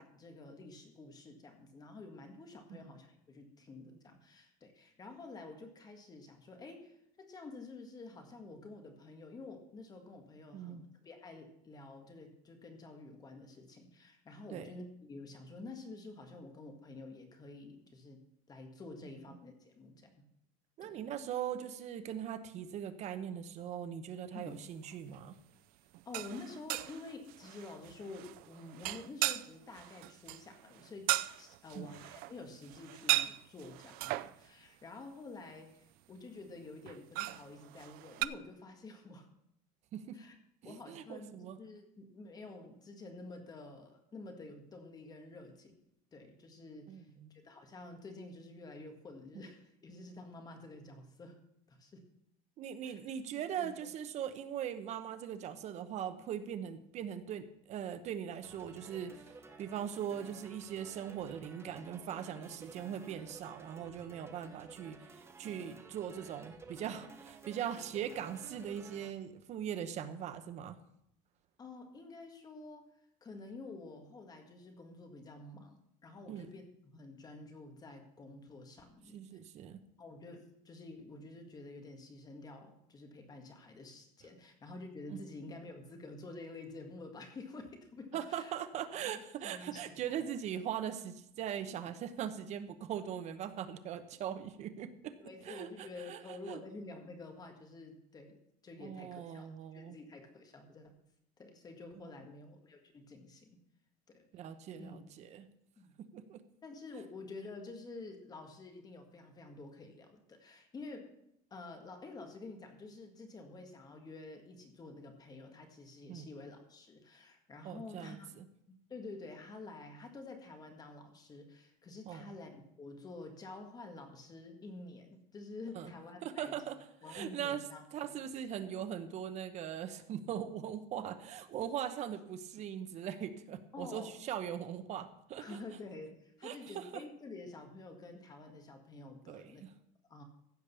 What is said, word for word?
这个历史故事这样子，然后有蛮多小朋友好像也会去听的这样，对。然后后来我就开始想说，哎，那这样子是不是好像我跟我的朋友，因为我那时候跟我朋友很特别爱聊这个就跟教育有关的事情，然后我就有想说，那是不是好像我跟我朋友也可以就是来做这一方面的节目这样。那你那时候就是跟他提这个概念的时候，你觉得他有兴趣吗？哦，我那时候因为其实老实说，我嗯，我们那时候只是大概初想而已，所以呃，我没有实际去做这样。然后后来我就觉得有一点不太好意思再问，因为我就发现我我好像就是没有之前那么的那么的有动力跟热情。对，就是觉得好像最近就是越来越混了，就是尤其是当妈妈这个角色，都是。你你你觉得就是说，因为妈妈这个角色的话，会变成变成对呃对你来说，就是比方说就是一些生活的灵感跟发想的时间会变少，然后就没有办法去去做这种比较比较斜杠式的一些副业的想法，是吗？哦，应该说可能因为我后来就是工作比较忙。然后我就变得很专注在工作上面，是是是。然后我觉得就是我就是觉得有点牺牲掉就是陪伴小孩的时间，然后就觉得自己应该没有资格做这一类节目了吧，因为都没有觉得自己花的时间在小孩身上时间不够多，没办法聊教育。没错，我就觉得哦，如果再去聊那个的话，就是对，就也太可笑了，哦、觉得自己太可笑这样子，对，所以就后来没有没有去进行，对，了解了解。但是我觉得就是老师一定有非常非常多可以聊的，因为呃老哎老师跟你讲，就是之前我会想要约一起做那个朋友，他其实也是一位老师，嗯、然后、哦、这样子，对对对，他来他都在台湾当老师，可是他来我做交换老师一年，就是台湾来。那他是不是很有很多那个什么文化文化上的不适应之类的？哦、我说校园文化。对，他就觉得因为这里的小朋友跟台湾的小朋友的啊、呃、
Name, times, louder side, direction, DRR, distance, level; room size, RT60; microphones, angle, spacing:
voice 1, 0.0-20.2 20.8-21.0 24.3-24.5 26.0-31.1 31.4-39.3 40.1-40.3 40.6-45.7 46.1-51.4 51.7-52.0 52.8-53.2 53.5-53.9 71.6-72.9 73.2-76.6 76.9-79.4 80.0-88.5 89.4-90.0 95.2-100.9 101.4-103.6 104.1-104.3 104.7-105.0 105.8-105.9 106.6-111.1 111.5-118.3 118.7-126.6 127.0-128.1 133.7-134.2 135.4-139.6 140.1-140.2, left 3 dB, 20° left, 5 dB, 1.7 m, -49 dB
voice 2, 10.5-10.8 14.5-14.7 19.3-19.4 20.8-25.3 31.8-31.9 39.9-40.2 40.6-41.6 46.9-47.3 52.6-70.8 76.3-76.5 79.1-79.8 85.1-85.2 88.1-95.1 95.4-96.6 98.8-100.0 104.3-105.5 106.1-106.4 116.1-116.3 117.6-118.5 122.1-122.2 125.8-125.9 126.2-126.8 127.1-127.6 127.9-135.6 136.4-136.9 139.3-139.7, right 9 dB, 40° right, 11 dB, 0.9 m, -40 dB
sound 1, 24.8-25.2 25.9-34.5 36.9-38.2, right 19 dB, 55° right, 0.4 m, -37 dB
sound 2, 58.4-69.1, right 4 dB, 15° right, 1.1 m, -54 dB
15.5 x 5.2 x 6.9 m, 0.77 s
cardioid pair, 155°, 18 cm